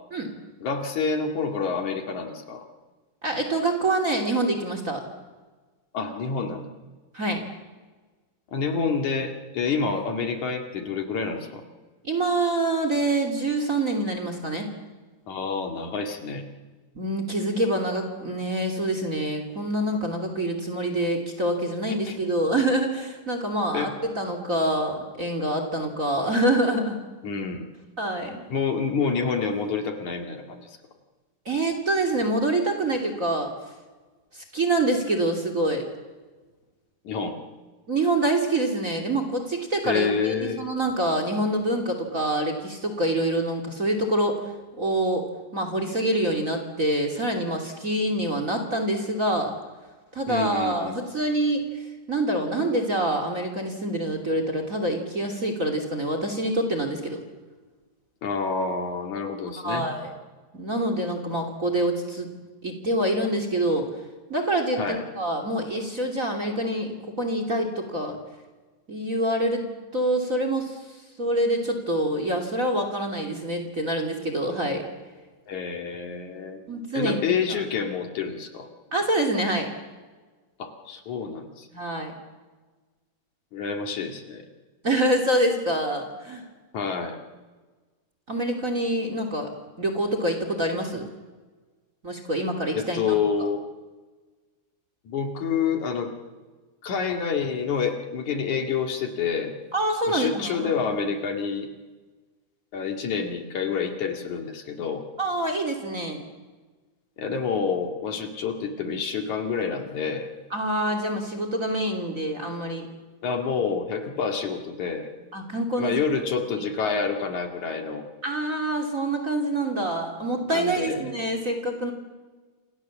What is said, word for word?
うん。学生の頃からアメリカなんですか？あ、えっと、学校はね、日本で行きました。あ、日本なんだ。はい。あ、日本で、えー今アメリカへってどれくらいなんですか？今でじゅうさんねんになりますかね。ああ、長いっすね。うん、気づけば長く、ね、そうですね。こんななんか長くいるつもりで来たわけじゃないんですけど、なんかまあ、合ってえ、たのか、縁があったのか。うん。はい。もう、もう日本には戻りたくないみたいな感じですか？えーっとですね、戻りたくないというか、好きなんですけど、すごい。日本。日本大好きですね。で、まあ、こっち来てから余計にそのえなんか、日本の文化とか、歴史とかいろいろなんかそういうところを、まあ、掘り下げるようになって、さらにまあ、好きにはなったんですが、たー、うんだ、普うん通に、なんだろう、なんでじゃあアメリカに住んでるのって言われたら、ただ行きやすいからですかね。私にとってなんですけど。うん。ああ、なるほどですね。はい。なので、なんかまあ、ここで落ち着いてはいるんですけど、だからといってなんはい。か、もう一生じゃあアメリカに、ここにいたいとか言われると、それもそれでちょっと、いや、それはわからないですねってなるんですけど、はい。えー、え、常に、なんか永住権持ってるんですか？あ、そうですね、はい。あ、そうなんですね。はい。羨ましいですね。そうですか。はアメリカになんか旅行とか行ったことあります？もしくは今から行い。えっきたいなとか。と、僕、あの、海外のえ向けに営業してて、ああ、そうまあ、なんですね。出張ではアメリカにあいちねんにいっかいぐらい行ったりするんですけど、ああ、いいですね。いやでも、まあ、出張って言ってもいっしゅうかんぐらいなんで、ああ、じゃあもう仕事がメインであんまり。あ、もうひゃくパーセント仕事で、あ、観光まあ、です。夜ちょっと時間あるかなぐらいの、ああ、そんな感じなんだ。もったいないですなんで、ね。せっかく。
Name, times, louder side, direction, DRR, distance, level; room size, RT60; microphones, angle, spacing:
voice 1, 0.6-2.7 5.9-6.7 8.5-11.6 15.3-16.4 22.1-22.2 23.7-23.9 27.2-27.7 28.5-30.7 37.1-37.4 39.9-40.7 50.3-51.0 58.2-59.9 64.8-65.0 75.5-76.6 76.9-78.7 80.6-81.7 83.5-84.5 86.7-87.2 92.7-93.6 95.1-96.1 96.8-99.5 100.1-101.7 102.7-105.1 107.2-110.3 113.2-115.1 115.8-118.1 120.5-121.1, left 5 dB, 60° left, 3 dB, 3.4 m, -28 dB
voice 2, 3.2-5.0 7.1-7.4 12.0-14.7 16.9-27.0 28.0-28.4 31.4-33.5 34.3-35.8 37.9-44.4 44.7-49.5 50.1-57.2 59.6-60.1 60.5-62.3 62.6-63.9 64.3-68.2 68.9-69.7 69.9-70.8 71.2-74.9 76.7-77.2 78.9-79.7 81.7-82.1 84.8-86.4 88.3-89.5 89.8-91.1 92.0-93.1 99.7-100.7 105.2-106.2 110.5-112.9 115.3-116.0 116.6-116.9 118.2-121.9, right 1 dB, 25° right, 5 dB, 2.9 m, -26 dB
28.5 x 28.0 x 7.3 m, 1.3 s
omnidirectional pair, 4.0 m